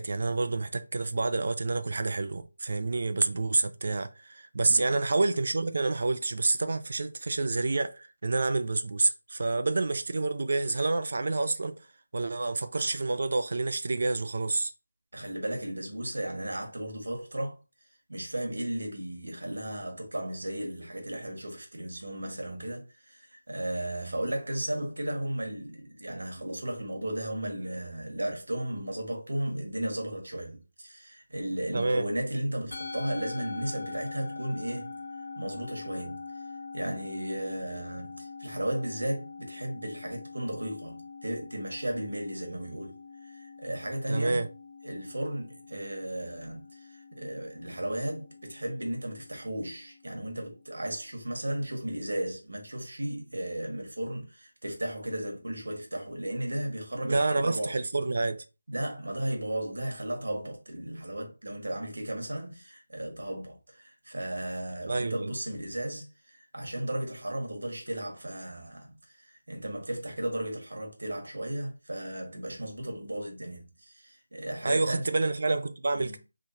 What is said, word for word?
يعني انا برضو محتاج كده في بعض الاوقات ان انا اكل حاجه حلوه، فاهمني، بسبوسه بتاع. بس يعني انا حاولت، مش هقول لك ان انا ما حاولتش، بس طبعا فشلت فشل ذريع ان انا اعمل بسبوسه. فبدل ما اشتري برضو جاهز، هل انا اعرف اعملها اصلا ولا ما افكرش في الموضوع ده وخليني اشتري جاهز وخلاص؟ خلي بالك البسبوسه، يعني انا قعدت برضه فتره مش فاهم ايه اللي بيخليها تطلع مش زي الحاجات اللي احنا بنشوفها في التلفزيون مثلا كده. آه فاقول لك كذا سبب كده، هم ال... يعني هيخلصوا لك الموضوع ده، هم ال- اللي عرفتهم ما ظبطتهم الدنيا ظبطت شويه. ال- تمام. المكونات اللي انت بتحطها لازم النسب بتاعتها تكون ايه، مظبوطه شويه. يعني آه في الحلويات بالذات بتحب الحاجات تكون دقيقه، ت- تمشيها بالملي زي ما بيقولوا. آه، حاجة تانية، تمام. الفرن آه، آه، الحلويات بتحب ان انت ما تفتحوش، يعني وانت بت... عايز تشوف مثلا شوف من الازاز، ما تشوفش آه، من الفرن. تفتحه كده زي كل شويه تفتحه، لان ده بيخرج لا انا بفتح الحراره. الفرن عادي. لا، ما ده هيبوظ، ده هيخليها تهبط الحلويات لو انت عامل كيكه مثلا، آه، تهبط. ف... فانت ايوه. تبص من الازاز عشان درجه الحراره ما تفضلش تلعب. ف انت لما بتفتح كده درجه الحراره بتلعب شويه، فبتبقاش مظبوطه، بتبوظ الدنيا. آه، حاجه ايوه خدت بالي، تانية. انا فعلا كنت بعمل كده.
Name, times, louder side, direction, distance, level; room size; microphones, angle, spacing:
voice 1, 0.0-11.8 12.1-14.7 31.7-32.1 44.1-44.5 57.1-58.4 64.9-65.3 74.6-76.2, right 3 dB, 45° right, 0.4 m, -28 dB
voice 2, 15.1-17.6 18.1-34.9 35.4-36.2 36.7-43.0 43.2-44.4 44.8-57.8 58.7-75.1 75.9-76.2, right 1 dB, 85° right, 1.6 m, -35 dB
Musical instrument, 32.7-51.2, left 4 dB, 90° left, 1.7 m, -44 dB
3.7 x 3.1 x 2.7 m
figure-of-eight pair, 175°, 0 cm